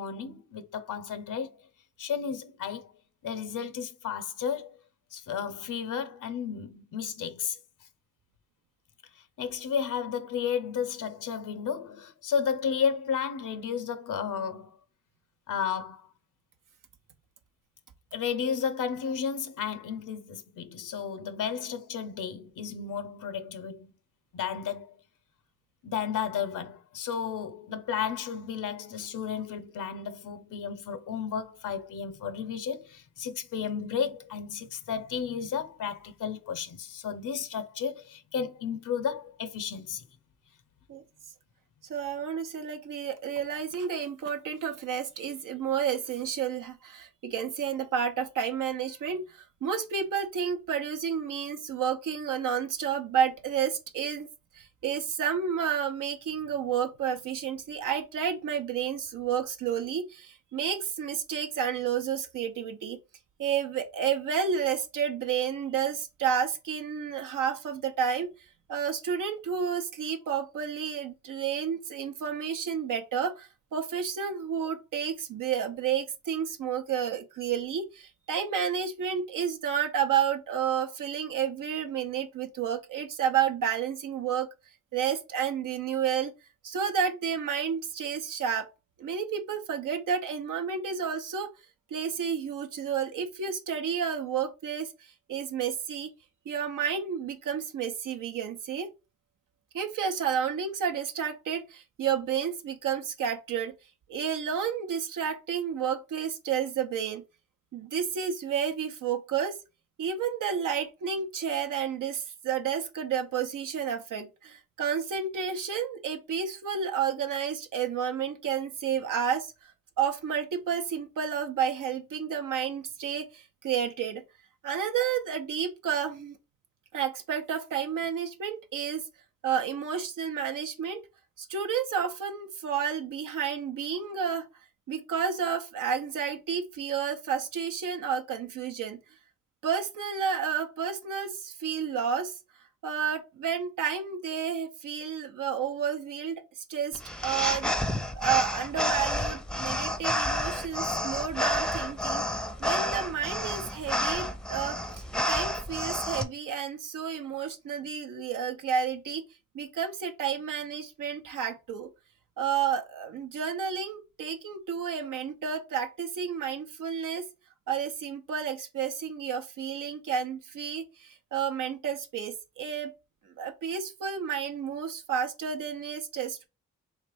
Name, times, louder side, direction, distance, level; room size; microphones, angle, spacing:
voice 1, 0.0-1.6 2.0-2.9 3.2-4.8 5.1-7.6 9.2-14.8 15.5-16.1 18.1-23.9 24.3-24.9 25.8-40.0, left 7 dB, 80° left, 0.6 m, -33 dB
voice 2, 41.9-54.3 54.5-63.0 63.4-68.3 68.7-84.5 84.9-86.3 86.6-88.7 89.0-91.5 91.9-96.1 96.5-98.9 99.7-103.7 104.1-107.2 107.7-109.6 110.0-124.2 124.6-126.4 126.9-129.0 129.4-131.0 131.4-134.5 134.9-139.0 139.6-142.3 142.8-146.4 146.7-147.7 148.1-152.2 152.6-159.2 159.5-161.9 162.4-167.2 167.7-172.9 173.4-176.5, right 7 dB, 85° right, 0.8 m, -31 dB
sound 1, 146.9-156.2, left 1 dB, 5° left, 0.5 m, -30 dB
3.2 x 3.2 x 4.6 m
cardioid pair, 100°, 31 cm